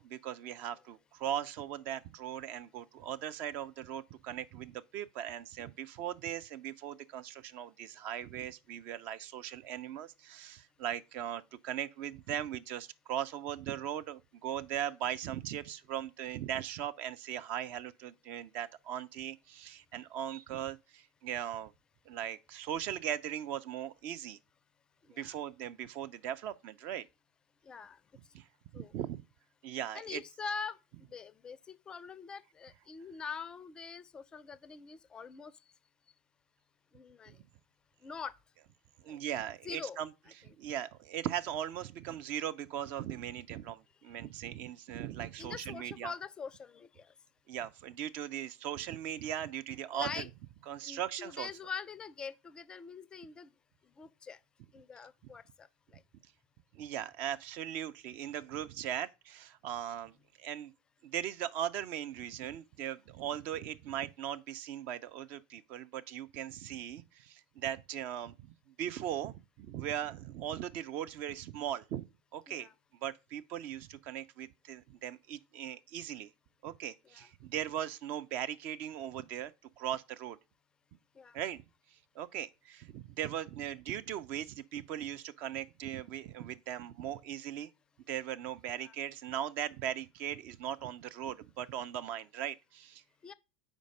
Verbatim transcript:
because we have to cross over that road and go to other side of the road to connect with the people. And so before this, before the construction of these highways, we were like social animals. Like uh, to connect with them, we just cross over the road, go there, buy some chips from the, that shop, and say hi, hello to uh, that auntie and uncle. You know, like social gathering was more easy before the before the development, right? Yeah, it's true. Yeah, And it. it's a ba- basic problem that uh, in nowadays social gathering is almost mm, not like Yeah, it's zero, some. I think. Yeah, it has almost become zero because of the many developments in uh, like In the social social, media. for the social medias, Yeah, f- due to the social media, due to the other like in constructions today's also. world, in the get together means the in the group chat in the WhatsApp, like. Yeah, absolutely. In the group chat, um, and there is the other main reason. There, although it might not be seen by the other people, but you can see that um, before, where although the roads were small, Yeah, okay, but people used to connect with th- them e- eh, easily. Okay, yeah, there was no barricading over there to cross the road, yeah, right? Okay, there was uh, due to which the people used to connect uh, with, with them more easily. There were no yeah, barricades. Now that barricade is not on the road but on the mind, right? yeah.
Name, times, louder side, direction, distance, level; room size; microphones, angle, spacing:
voice 1, 0.0-21.7 22.1-24.4 25.2-27.1 28.3-28.4 28.7-29.2 29.6-30.2 37.3-37.4 39.0-40.1 40.4-46.1 47.5-50.2 50.7-51.5 56.7-60.7 61.0-72.1 72.3-72.7 73.0-76.3 76.6-79.5 79.8-80.4 81.3-81.6 82.2-87.7 88.1-93.0, right 11 dB, 45° right, 0.4 m, -39 dB
voice 2, 27.6-28.0 28.7-28.9 29.9-30.8 31.1-35.5 36.9-37.4 38.0-38.3 39.1-39.2 39.6-40.0 45.4-47.1 49.9-50.3 50.8-53.5 54.0-54.4 54.7-55.7 55.9-56.0 72.5-72.7 77.1-77.3 81.2-81.4 88.7-88.9 93.2-93.3, left 5 dB, 20° left, 0.4 m, -44 dB
5.1 x 4.5 x 4.9 m
figure-of-eight pair, 80°, 4 cm